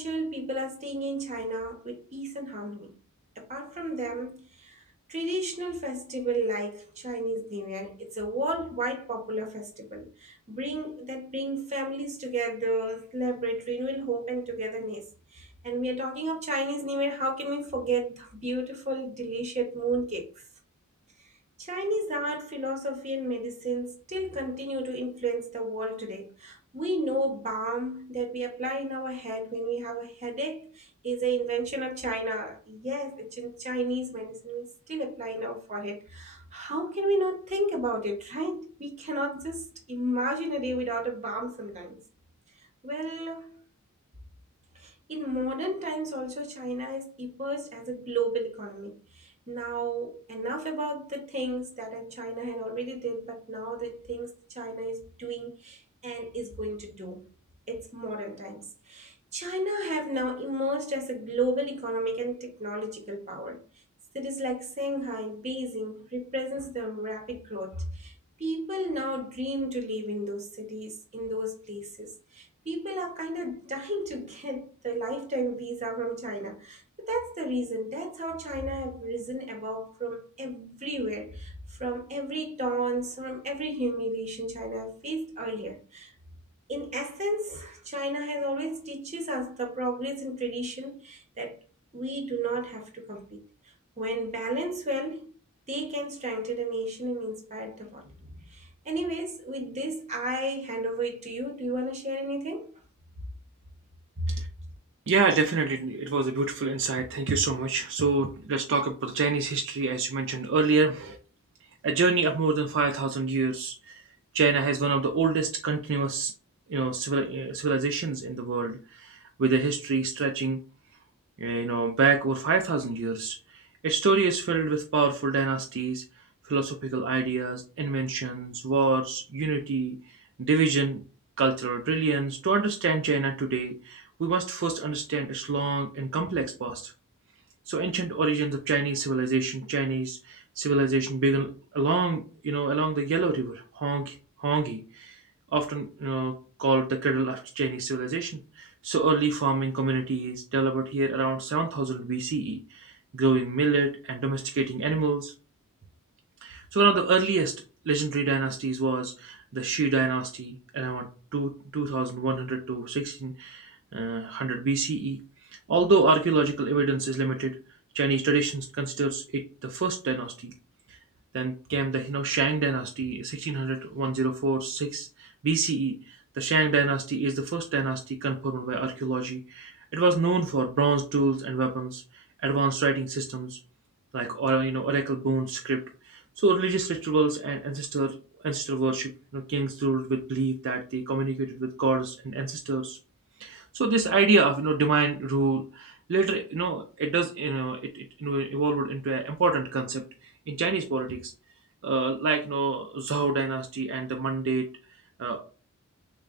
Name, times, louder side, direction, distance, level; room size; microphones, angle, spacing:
voice 1, 0.0-3.0 3.4-4.8 5.1-20.4 21.6-42.0 42.8-43.6 44.8-57.3 57.7-63.6 64.1-68.1 68.4-81.5 81.8-86.1 86.7-91.6 91.9-93.4 94.0-95.3 95.7-102.7 104.2-104.4, right 1 dB, 30° right, 0.9 m, -32 dB
voice 2, 105.1-111.2 111.8-114.0 114.3-116.3 116.7-120.6 121.4-126.0 126.4-130.0 130.4-131.0 131.4-136.9 137.7-145.2 145.5-146.3 146.6-155.3 156.4-157.5 157.9-165.2 165.7-167.6 167.9-170.5 170.9-171.0 171.3-183.6 184.1-188.1 188.4-193.0 193.4-201.3 201.8-204.7 205.2-205.4, right 4 dB, 55° right, 0.4 m, -27 dB
6.4 x 2.2 x 2.5 m
head